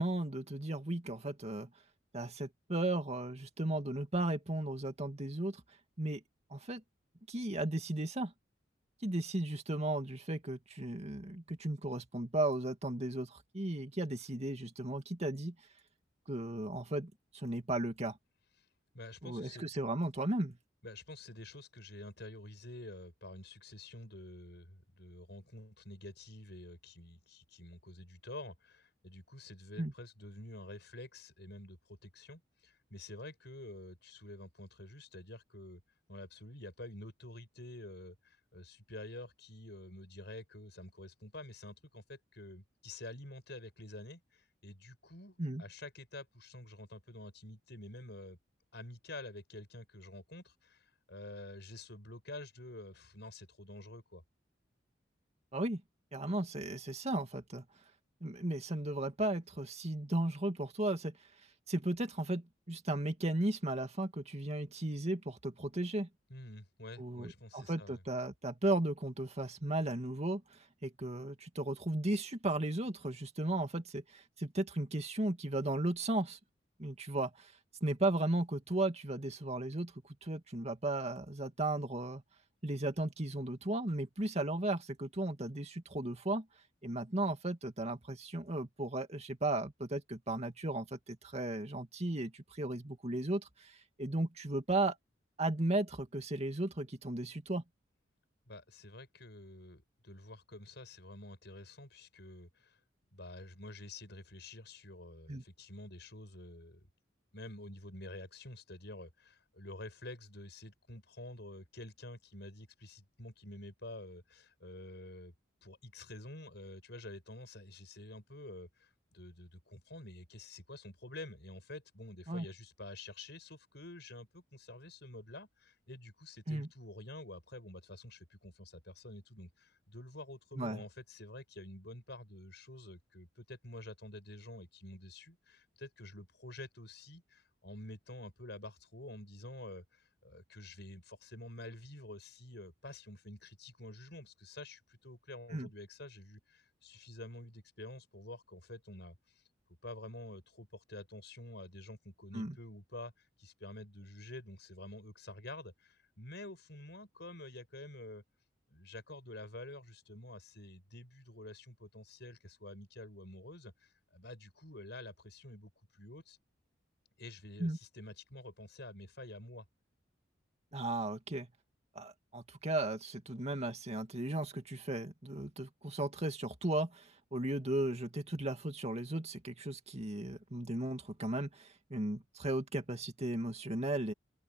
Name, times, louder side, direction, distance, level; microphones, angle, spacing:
voice 1, 0.0-1.7 2.1-5.6 6.0-6.2 6.5-6.8 7.3-8.3 9.0-15.5 16.3-18.2 19.2-20.6 29.8-29.9 45.4-45.6 55.5-55.8 56.1-57.6 58.2-61.2 61.7-66.1 67.0-76.4 76.8-77.5 77.8-82.2 82.6-86.5 86.8-95.0 95.4-97.6 105.3-105.4 122.3-122.5 126.5-126.7 130.5-130.8 145.5-145.7 152.3-152.6 167.6-167.8 170.7-171.5 172.0-184.1, right 1 dB, 35° right, 2.2 m, -35 dB
voice 2, 18.9-19.7 20.8-35.8 36.1-48.4 48.7-54.2 66.3-68.0 98.5-102.8 103.1-106.9 107.3-115.3 115.6-149.2 149.8-153.1 153.4-158.2 158.7-166.4 167.2-169.6, left 1 dB, 65° left, 7.5 m, -49 dB
head